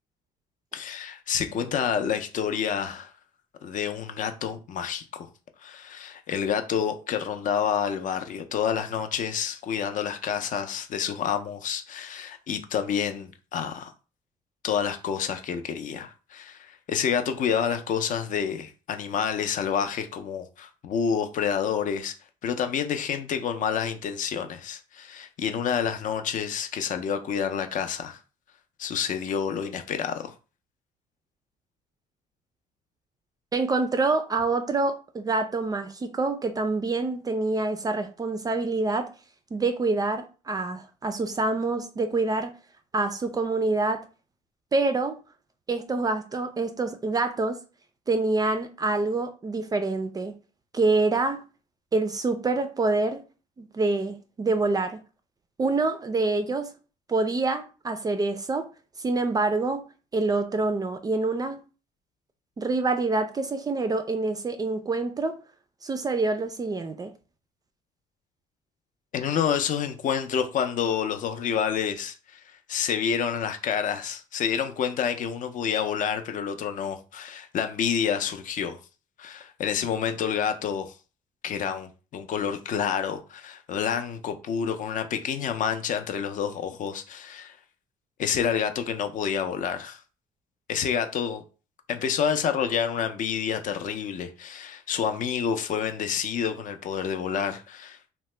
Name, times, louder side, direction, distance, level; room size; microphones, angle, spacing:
voice 1, 0.7-3.1 3.6-5.3 5.6-13.9 14.6-22.1 22.4-28.2 28.8-30.3 69.1-78.8 79.2-80.9 81.4-87.6 88.2-90.0 90.7-91.4 91.9-98.1, left 7 dB, 50° left, 0.5 m, -28 dB
voice 2, 33.5-39.1 39.5-42.5 42.9-44.0 44.7-45.2 45.7-47.6 48.1-50.3 50.7-51.4 51.9-53.2 53.6-55.0 55.6-56.7 57.1-58.7 59.0-59.8 60.1-61.6 62.6-65.3 65.8-67.1, right 3 dB, 20° right, 0.3 m, -26 dB
2.7 x 2.1 x 3.2 m
cardioid pair, 110°, 17 cm